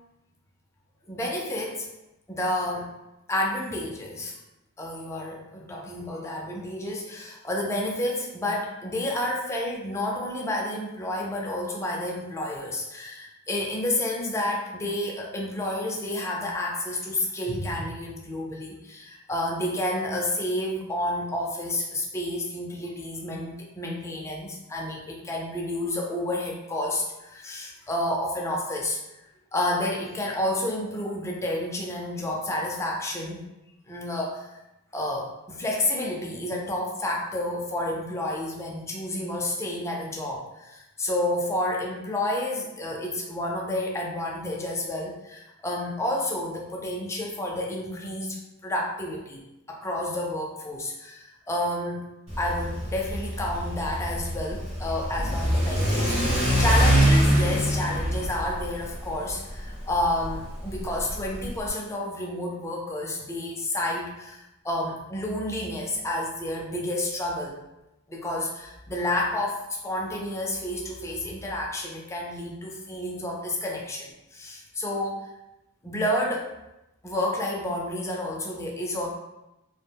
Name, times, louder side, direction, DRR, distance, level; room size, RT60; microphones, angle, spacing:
voice 1, 1.1-1.9 2.3-2.9 3.3-4.4 4.8-29.0 29.5-33.5 33.9-34.6 34.9-52.1 52.4-67.6 68.1-75.3 75.8-76.5 77.0-79.1, left 1 dB, 15° left, -2 dB, 0.4 m, -30 dB
Car / Accelerating revving vroom, 52.3-61.7, equal, 30° right, 0.7 m, -25 dB
2.3 x 2.1 x 3.3 m, 0.94 s
head